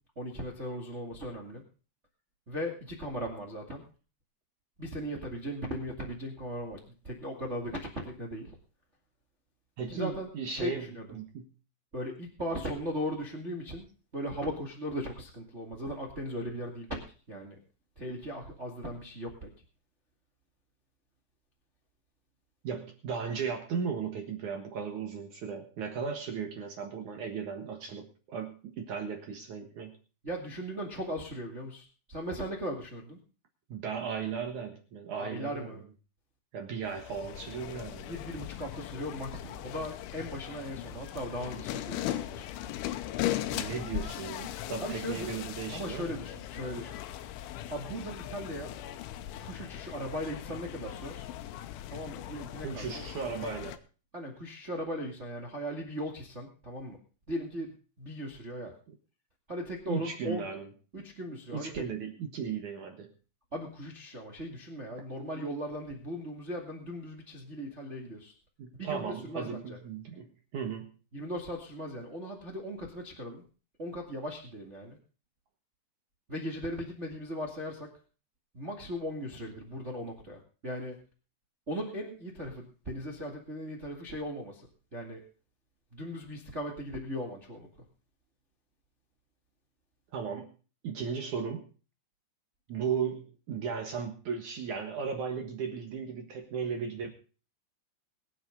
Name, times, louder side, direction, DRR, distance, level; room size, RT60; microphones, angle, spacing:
voice 1, 0.1-1.6 2.5-3.8 4.8-8.6 9.9-11.2 11.9-13.9 14.1-17.0 17.3-17.6 18.0-19.5 30.2-33.2 35.2-35.8 38.0-42.5 44.8-45.3 45.7-47.0 47.7-48.7 49.4-51.3 51.9-53.0 54.1-57.0 57.3-58.8 59.5-60.5 60.9-61.8 63.5-68.3 68.8-69.8 71.1-73.4 73.8-75.0 76.3-78.0 78.5-81.0 81.7-84.7 84.9-85.3 85.9-87.7, equal, 85° right, 1 dB, 0.6 m, -38 dB
voice 2, 9.8-11.5 22.6-29.9 33.7-35.8 36.5-38.1 43.5-46.1 52.6-53.8 59.9-60.7 61.5-63.1 68.6-70.9 90.1-90.5 90.8-91.7 92.7-97.1, right 6 dB, 65° right, 4 dB, 1.9 m, -36 dB
sound 1, 36.8-53.8, left 13 dB, 80° left, 3.1 m, -39 dB
22.5 x 8.5 x 3.8 m, 0.36 s
omnidirectional pair, 5.7 m